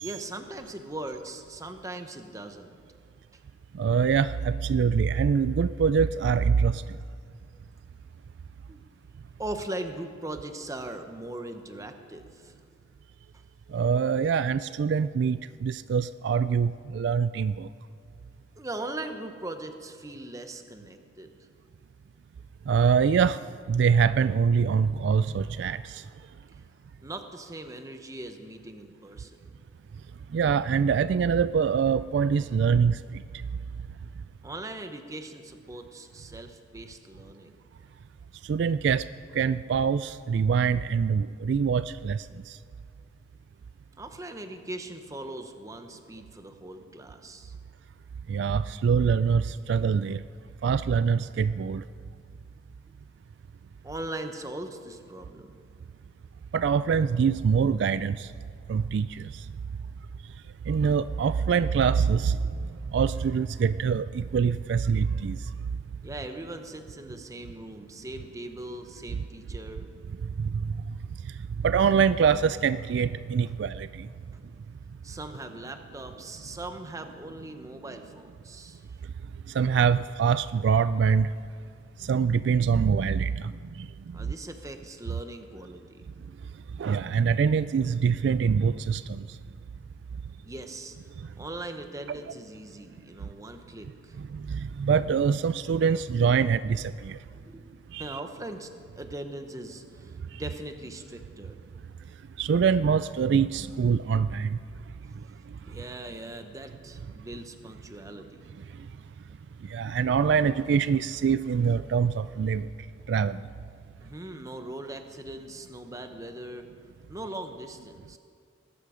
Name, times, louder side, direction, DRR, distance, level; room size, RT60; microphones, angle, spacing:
voice 1, 0.0-2.7 8.7-8.8 9.4-12.5 18.6-21.3 27.0-29.4 34.4-37.5 44.0-47.5 53.8-55.6 66.0-69.9 75.0-78.8 84.1-86.0 90.4-91.0 91.4-94.2 97.3-98.7 99.0-101.6 105.7-108.5 114.0-116.7 117.1-118.2, right 1 dB, 15° right, 7 dB, 0.9 m, -40 dB
voice 2, 3.8-6.8 13.7-17.7 22.7-23.4 23.7-25.8 30.3-33.0 38.5-39.0 39.4-42.2 48.3-50.2 50.6-51.8 56.5-58.3 58.7-59.1 60.7-62.4 62.9-65.4 70.4-70.5 71.6-74.1 79.6-81.3 82.1-83.5 86.8-89.2 94.5-97.2 97.9-98.2 102.4-104.6 109.7-112.7 113.1-113.4, right 6 dB, 65° right, 15 dB, 0.3 m, -24 dB
20.0 x 12.5 x 5.0 m, 2.2 s
head